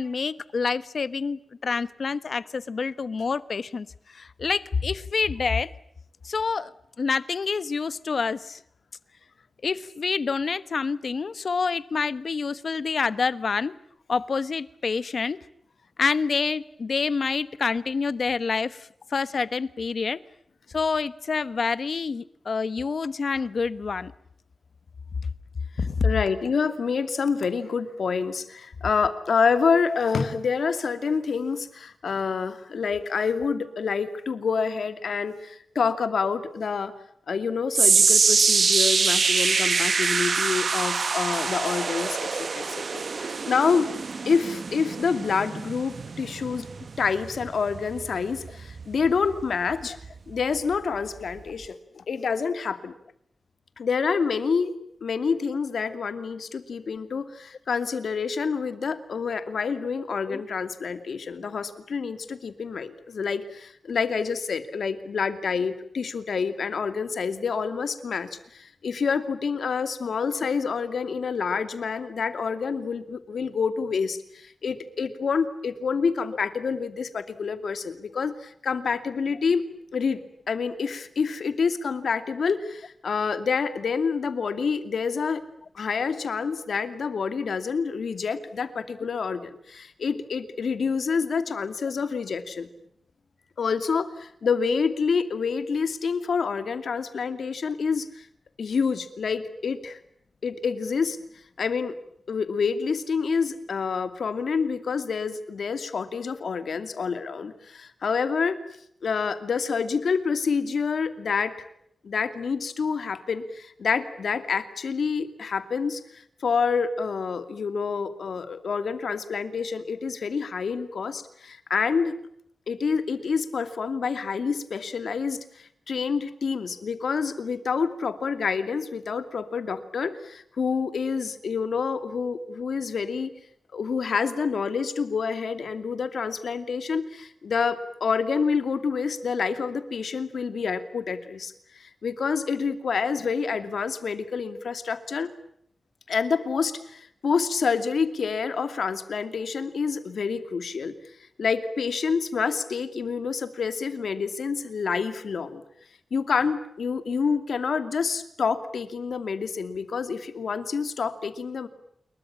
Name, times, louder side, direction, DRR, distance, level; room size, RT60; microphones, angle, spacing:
voice 1, 0.0-3.9 4.1-5.7 6.2-6.7 7.0-8.6 9.6-13.7 14.1-15.4 16.0-20.2 20.7-24.1 25.8-26.1 33.1-33.2 60.3-60.4, left 5 dB, 55° left, 16 dB, 1.1 m, -27 dB
voice 2, 25.8-36.9 37.3-43.9 44.3-46.7 47.0-50.0 50.3-52.9 53.8-54.7 55.0-79.6 79.9-80.2 80.5-85.4 85.7-92.7 93.6-98.3 98.6-100.0 100.4-101.2 101.6-101.9 102.3-108.6 109.0-111.7 112.0-122.2 122.7-133.3 133.7-145.3 146.1-150.9 151.4-155.6 156.1-161.7, left 5 dB, 75° left, 11 dB, 2.5 m, -27 dB
sound 1, 37.7-50.1 50.4-50.7 51.4-51.5, right 4 dB, 50° right, 1.3 m, -25 dB
28.5 x 23.0 x 8.7 m, 0.70 s
wide cardioid pair, 170°, 0 cm